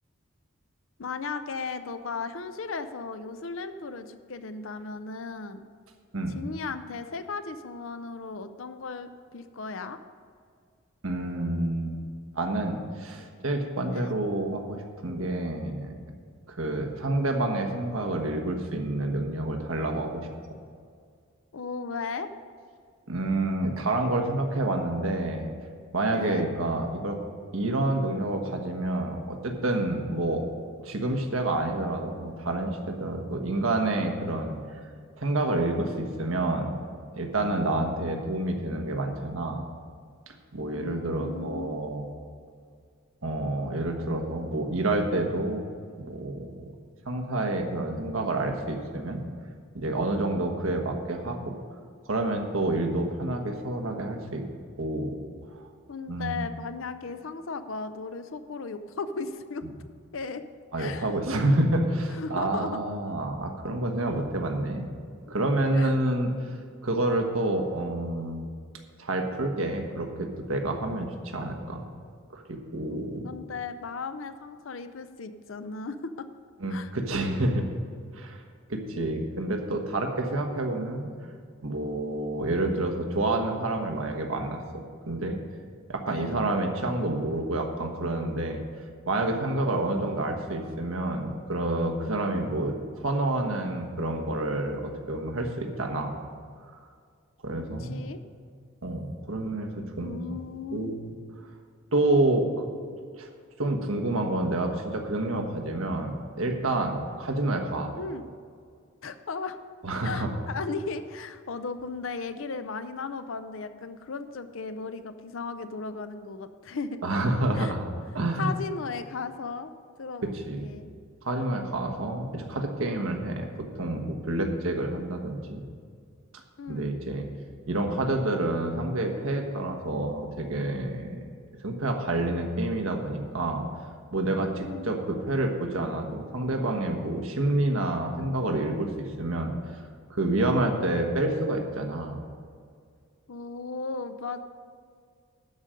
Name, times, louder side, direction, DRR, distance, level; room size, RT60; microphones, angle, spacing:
voice 1, 1.0-5.6 6.3-10.0 13.9-14.2 21.5-22.3 26.1-26.5 40.7-41.8 55.9-59.7 60.1-60.4 60.8-61.1 62.1-62.8 65.7-65.9 72.9-76.3 76.7-76.9 86.1-86.4 97.8-98.2 100.0-100.9 108.0-108.3 109.0-109.6 110.0-117.2 117.6-117.7 118.4-119.7 120.0-120.3 120.6-120.9 126.6-126.9 134.7-135.0 143.3-144.4, left 4 dB, 75° left, 10 dB, 0.6 m, -36 dB
voice 2, 11.0-11.9 12.3-15.9 16.5-20.3 23.1-25.5 25.9-27.2 27.5-30.4 30.8-34.6 35.2-36.8 37.1-39.6 40.3-42.1 43.2-45.6 45.9-46.7 47.1-49.2 49.7-51.6 52.1-54.4 54.8-55.2 55.5-55.7 56.1-56.4 60.7-64.9 65.3-66.6 66.8-68.4 69.0-71.9 72.3-73.3 76.6-77.7 78.1-78.4 78.7-81.1 81.6-85.4 85.9-88.6 89.1-92.7 93.0-96.1 97.4-98.1 98.8-100.2 100.7-101.1 101.9-102.7 103.1-103.3 103.6-107.9 109.8-110.4 117.0-117.8 118.1-118.5 120.5-120.7 121.2-123.5 123.7-125.6 126.7-127.2 127.7-131.2 131.6-133.6 134.1-139.8 140.1-142.2, right 2 dB, 90° right, 4 dB, 1.4 m, -28 dB
12.0 x 5.2 x 7.6 m, 2.1 s
head